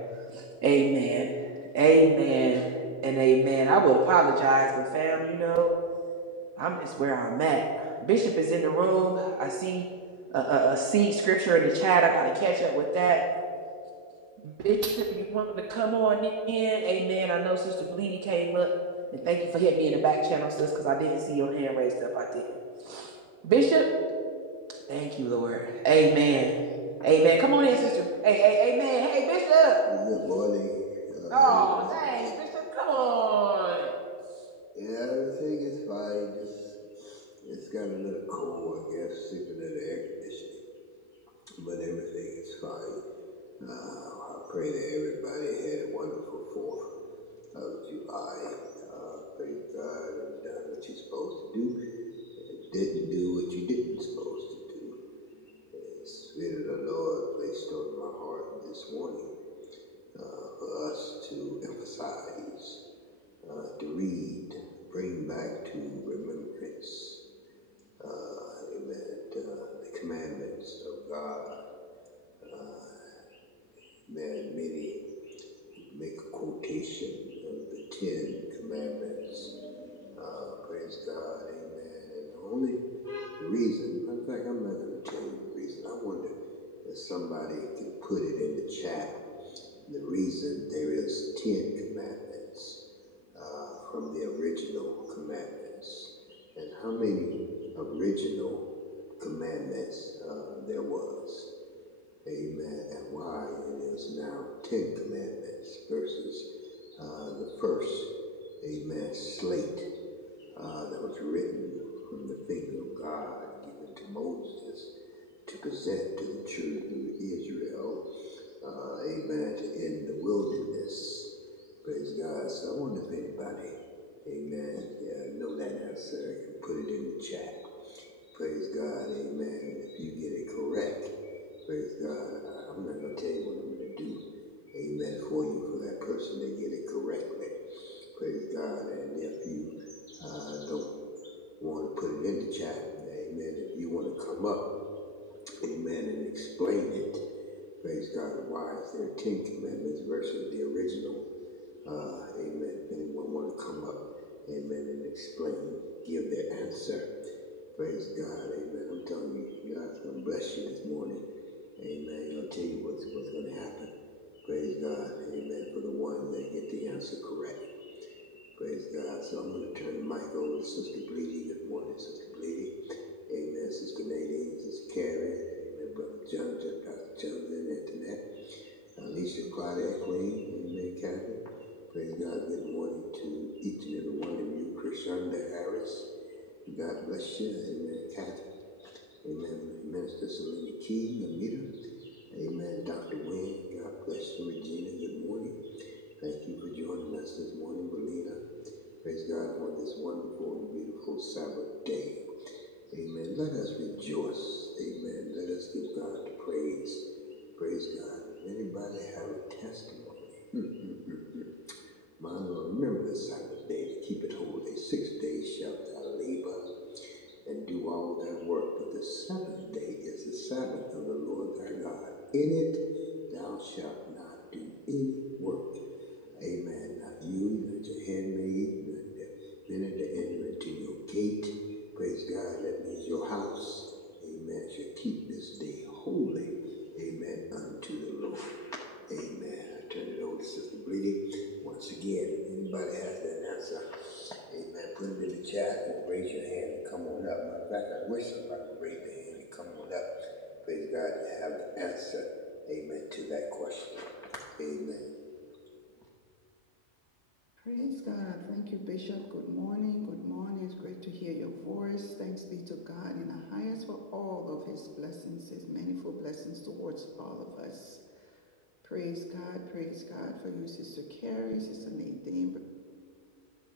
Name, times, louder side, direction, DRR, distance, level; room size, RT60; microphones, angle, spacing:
voice 1, 0.3-5.7 6.6-9.8 10.3-13.2 14.4-18.7 19.1-22.5 22.8-23.2 23.4-23.9 24.9-26.6 27.0-29.8 31.3-32.5 32.8-33.9, right 4 dB, 85° right, 2 dB, 1.1 m, -24 dB
voice 2, 29.9-32.3 34.7-40.6 41.5-43.0 43.6-47.1 47.5-55.0 55.3-59.8 60.1-62.8 63.4-67.2 68.0-71.7 72.4-73.5 73.8-75.0 75.2-86.3 86.8-92.8 93.3-98.7 99.2-101.5 102.2-108.1 108.5-110.0 110.4-115.2 115.5-121.3 121.6-123.8 124.2-134.3 134.7-144.6 145.4-151.2 151.8-155.8 156.0-157.4 157.8-161.2 161.8-163.9 164.3-173.0 173.3-181.4 181.9-207.0 207.3-222.7 222.9-233.8 234.2-238.8 239.1-252.3 252.6-254.3 254.6-255.1, left 1 dB, 5° left, -6 dB, 0.7 m, -36 dB
voice 3, 257.6-268.3 268.8-272.6, left 3 dB, 55° left, 3 dB, 0.5 m, -38 dB
11.0 x 6.9 x 5.0 m, 2.3 s
omnidirectional pair, 1.4 m